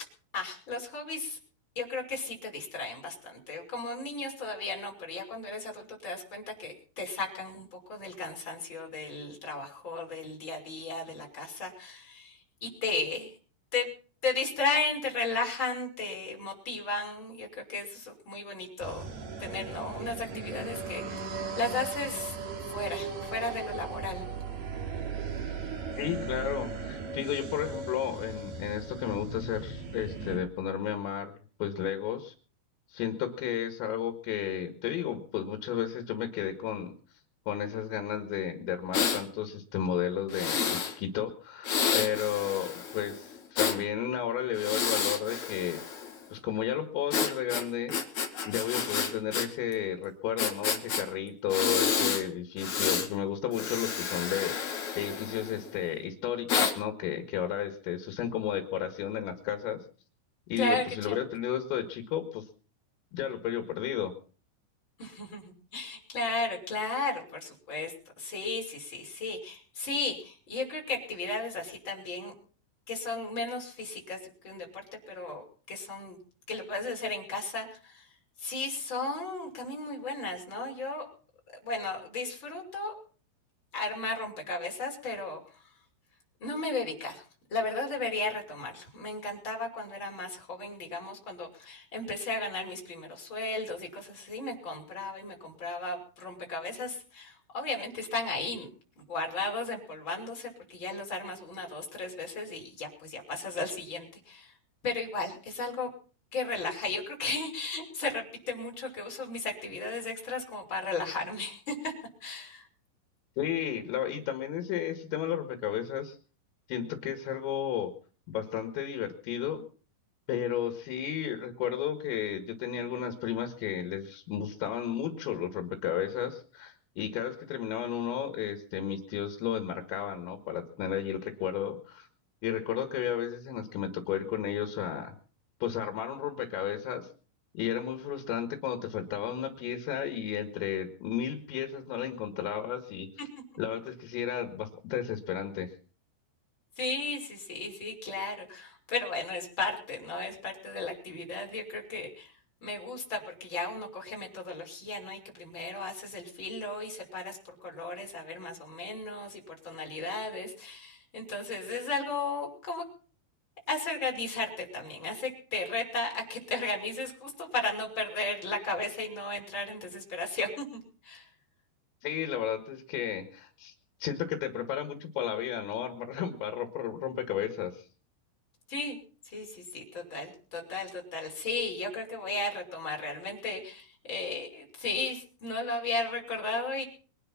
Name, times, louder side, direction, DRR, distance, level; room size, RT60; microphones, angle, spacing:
voice 1, 0.3-1.4 1.8-13.4 13.7-13.9 14.2-19.1 19.4-22.3 22.7-24.3 60.6-61.1 65.0-72.3 72.9-74.2 74.4-76.2 76.5-78.1 78.4-81.1 81.6-82.9 83.7-85.4 86.4-87.2 87.5-98.7 99.1-104.5 104.8-105.9 106.3-111.9 112.2-112.7 146.8-152.3 152.6-162.8 163.7-170.6 171.0-171.3 178.7-179.0 179.3-186.8, left 3 dB, 25° left, 0 dB, 6.3 m, -35 dB
sound 1, 18.8-30.4, right 5 dB, 55° right, 4.3 m, -37 dB
voice 2, 26.0-32.3 32.9-36.9 37.5-45.8 46.3-47.9 48.5-59.8 60.5-62.5 63.1-64.1 113.4-116.2 116.7-117.9 118.3-119.6 120.3-132.1 132.4-135.1 135.6-137.1 137.5-143.1 143.6-145.8 172.0-173.7 174.0-177.9, left 10 dB, 80° left, 5 dB, 4.5 m, -33 dB
Breathing, 38.9-39.2 40.3-40.9 41.6-43.8 44.5-46.2 47.1-49.5 49.7-49.8 50.4-51.0 51.5-52.2 52.6-53.1 53.5-55.7 56.5-56.7, left 7 dB, 50° left, 2.5 m, -30 dB
23.5 x 10.0 x 6.0 m, 0.42 s
omnidirectional pair, 5.8 m